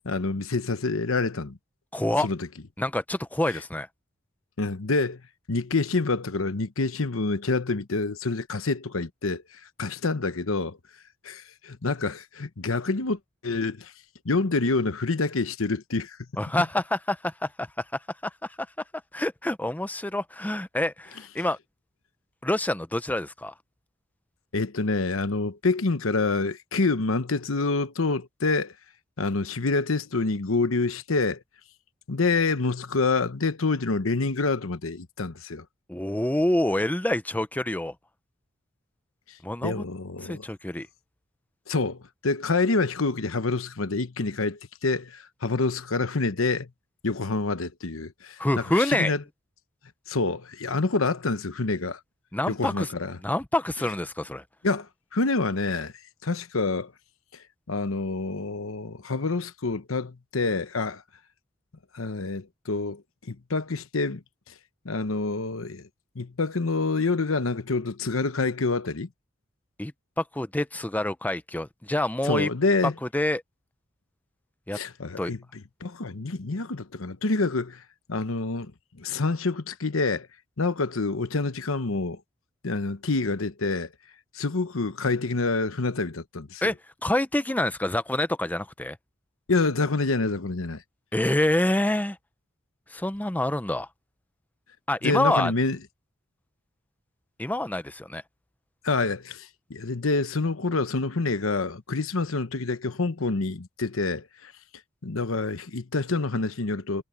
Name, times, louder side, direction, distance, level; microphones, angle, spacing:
voice 1, 0.0-1.6 2.2-2.4 4.6-5.2 5.5-10.8 11.2-13.9 14.2-16.2 24.5-28.7 29.2-31.4 32.1-35.6 39.3-40.5 41.7-46.7 47.0-49.2 50.1-52.0 52.5-53.2 54.6-55.9 56.2-56.9 57.3-61.0 61.9-64.5 64.8-65.8 66.1-69.1 72.2-72.9 74.7-75.4 75.8-77.8 78.1-78.7 79.0-80.3 80.6-82.2 82.6-83.9 84.3-86.7 89.5-90.8 95.0-95.8 98.8-104.5 105.0-107.0, left 3 dB, 85° left, 1.0 m, -27 dB
voice 2, 1.9-2.3 2.8-3.9 16.4-17.8 18.2-18.7 19.1-21.6 22.4-23.5 35.9-37.9 39.4-39.8 40.2-40.9 48.4-49.1 52.3-52.9 53.2-54.4 69.8-72.5 73.0-73.4 74.7-74.8 75.2-75.3 86.6-86.8 87.0-89.0 91.1-92.2 92.9-93.9 94.9-95.5 97.4-98.2, left 1 dB, 10° left, 0.6 m, -27 dB
head